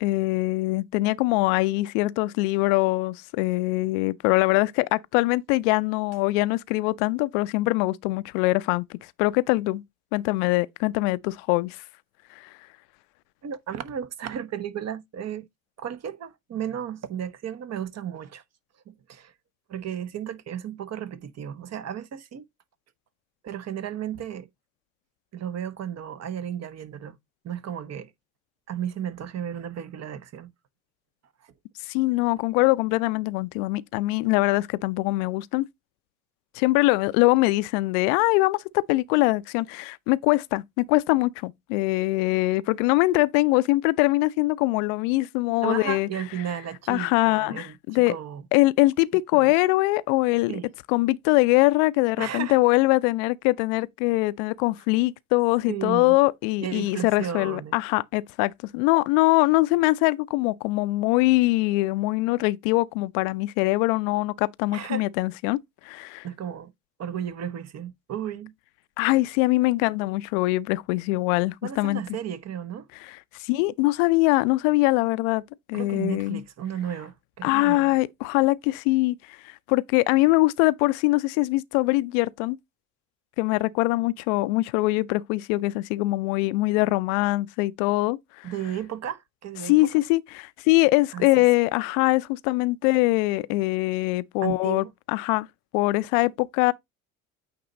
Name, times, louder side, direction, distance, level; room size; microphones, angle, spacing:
voice 1, 0.0-9.8 10.1-11.8 31.9-35.7 36.5-46.1 46.9-48.1 48.5-50.5 50.9-65.6 65.8-66.3 69.0-72.0 73.4-75.4 75.7-76.4 77.4-79.2 79.4-82.6 83.4-88.2 89.6-95.5 95.7-96.7, left 21 dB, 60° left, 0.6 m, -23 dB
voice 2, 13.4-15.5 15.8-18.4 18.9-19.3 19.7-22.4 23.4-24.5 25.3-27.2 27.4-28.1 28.7-30.5 31.4-31.5 45.6-48.4 49.3-49.5 50.5-50.7 52.2-52.6 55.7-56.2 56.6-57.8 64.7-65.1 66.2-66.7 67.0-68.5 71.6-72.9 75.7-77.9 88.4-90.0 91.1-91.4 94.4-94.9, right 9 dB, 35° right, 1.0 m, -34 dB
8.7 x 3.0 x 4.0 m
hypercardioid pair, 65°, 42 cm